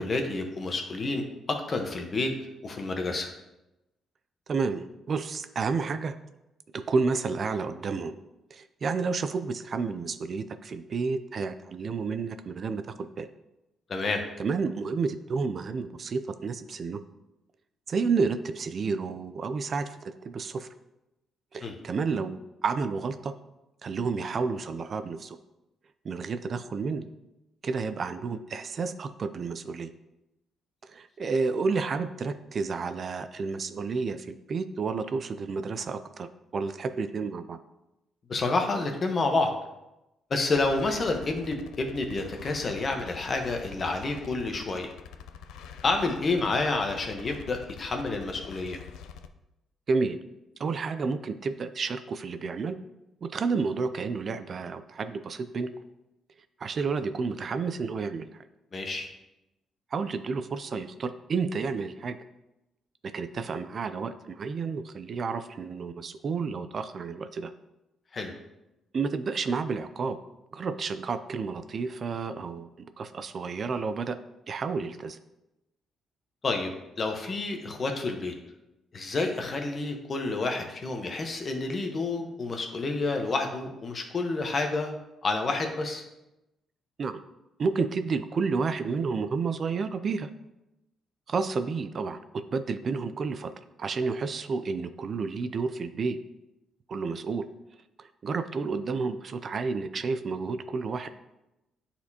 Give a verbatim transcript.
ولادي يبقوا مسؤولين أكتر في البيت وفي المدرسة؟ تمام، بُص أهم حاجة تكون مثل أعلى قدّامهم، يعني لو شافوك بتتحمل مسؤوليتك في البيت هيتعلموا منك من غير ما تاخد بالك، تمام. كمان مهم تدّيهم مهام بسيطة تناسب سنهم، زي إنه يرتب سريره أو يساعد في ترتيب السفرة، مم. كمان لو عملوا غلطة خلّيهم يحاولوا يصلحوها بنفسهم من غير تدخُّل منك، كده هيبقى عندهم إحساس أكبر بالمسؤولية. آآ قُل لي حابب تركّز على المسؤولية في البيت والّا تقصد المدرسة أكتر والّا تحب الاتنين مع بعض؟ بصراحة الاتنين مع بعض. بس لو مثلا ابني ابني بيتكاسل يعمل الحاجة اللي عليه كل شوية، أعمل إيه معاه علشان يبدأ يتحمل المسؤولية؟ جميل. أول حاجة ممكن تبدأ تشاركه في اللي بيعمله وتخلّي الموضوع كإنه لعبة أو تحدي بسيط بينكم عشان الولد يكون متحمس إن هو يعمل الحاجة. ماشي. حاول تدّي له فرصة يختار إمتى يعمل الحاجة، لكن اتفق معاه على وقت معيّن وخلّيه يعرف إنه مسؤول لو اتأخر عن الوقت ده. حلو. ما تبدأش معاه بالعقاب، جرّب تشجعه بكلمة لطيفة أو مكافأة صغيرة لو بدأ يحاول يلتزم. طيب لو في إخوات في البيت، إزاي أخلي كل واحد فيهم يحس إن ليه دور ومسؤولية لوحده ومش كل حاجة على واحد بس؟ نعم، ممكن تدّي لكل واحد منهم مهمة صغيرة بيها خاصة بيه طبعًا، وتبدِّل بينهم كل فترة عشان يحسّوا إن كُلّه ليه دور في البيت، كُلّه مسؤول. جرّب تقول قدّامهم بصوت عالي إنك شايف مجهود كل واحد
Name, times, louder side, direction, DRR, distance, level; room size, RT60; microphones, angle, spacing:
voice 1, 0.0-2.3 2.6-3.3 13.9-14.2 21.6-21.7 38.3-39.5 40.3-44.9 45.8-48.8 58.7-59.1 68.1-68.3 76.4-76.7 77.0-78.3 78.9-84.9 85.2-86.0, left 3 dB, 40° left, 4 dB, 1.0 m, -29 dB
voice 2, 4.5-6.2 6.7-8.2 8.5-13.3 14.4-17.0 17.9-20.7 21.5-23.3 23.8-25.4 26.0-27.0 27.6-29.9 30.8-37.6 49.9-50.2 50.6-52.8 53.2-55.7 56.6-58.4 59.9-62.2 63.0-67.5 68.9-70.2 70.5-74.2 74.5-75.2 87.0-87.2 87.6-90.3 91.3-93.5 93.8-96.2 96.9-97.5 98.0-101.1, right 4 dB, 50° right, 10 dB, 0.4 m, -31 dB
sound 1, 40.6-49.3, left 7 dB, 85° left, 0.4 m, -45 dB
9.3 x 4.3 x 2.8 m, 0.93 s
cardioid pair, 90°, 0 cm